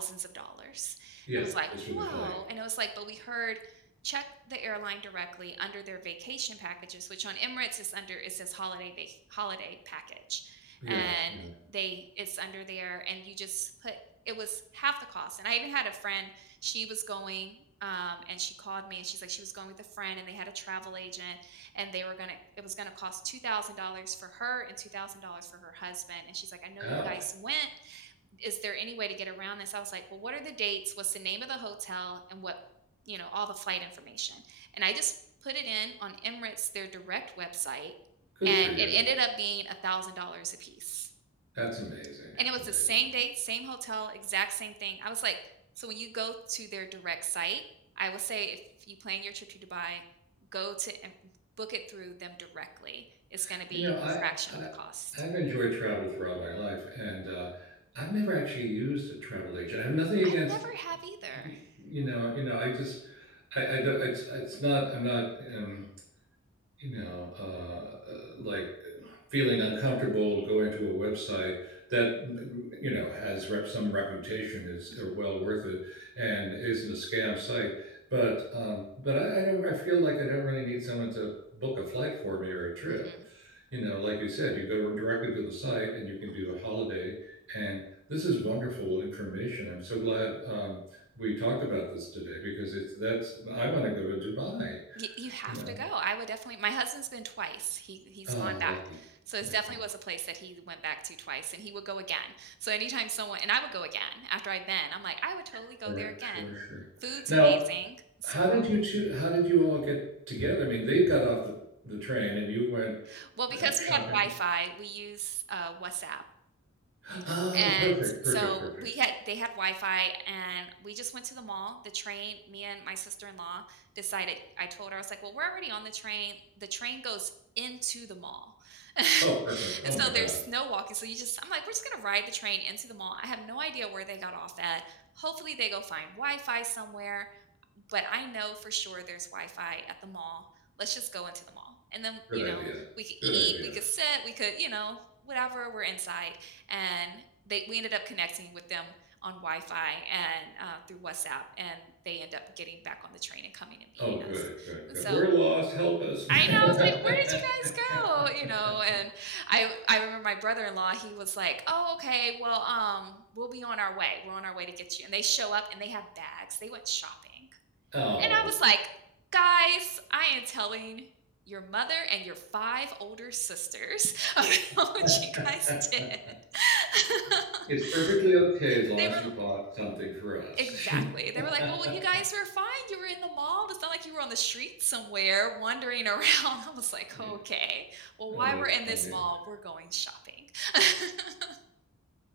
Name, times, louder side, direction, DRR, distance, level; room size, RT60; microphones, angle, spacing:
voice 1, 0.0-3.6 4.0-14.0 14.3-28.1 28.4-32.5 33.1-35.1 35.4-37.9 38.4-41.1 42.4-45.4 45.8-47.6 48.0-48.6 48.9-50.0 50.5-51.1 51.6-53.0 53.3-53.9 54.2-55.1 60.2-61.6 74.9-75.1 82.9-83.2 86.2-86.3 95.0-98.8 99.3-106.5 107.0-107.9 108.2-108.7 113.1-116.2 117.5-118.0 118.3-127.3 127.6-137.2 137.9-140.4 140.8-142.6 143.0-145.0 145.2-148.9 149.2-153.8 154.6-155.2 156.3-167.5 168.2-168.8 169.3-171.1 171.5-175.2 175.4-175.6 175.9-176.0 176.5-178.1 179.0-179.3 180.6-191.6, right 7 dB, 55° right, 10 dB, 0.7 m, -33 dB
voice 2, 1.3-2.3 10.8-11.5 26.8-27.1 38.4-39.0 41.6-42.4 53.4-54.2 54.5-54.7 55.1-57.7 57.9-60.6 61.3-65.9 66.8-83.1 83.4-87.1 87.5-87.8 88.1-90.8 91.2-95.1 95.5-95.8 98.2-98.8 99.4-99.5 105.8-107.6 108.2-111.5 111.8-113.2 113.5-114.1 117.0-118.7 129.2-130.4 142.3-142.8 143.2-143.7 154.0-157.3 157.9-158.0 167.9-168.5 175.0-176.1 177.7-181.1 181.3-182.0 187.1-187.3 188.3-189.1, right 1 dB, 75° right, -2 dB, 3.6 m, -31 dB
8.9 x 6.2 x 6.2 m, 0.75 s
head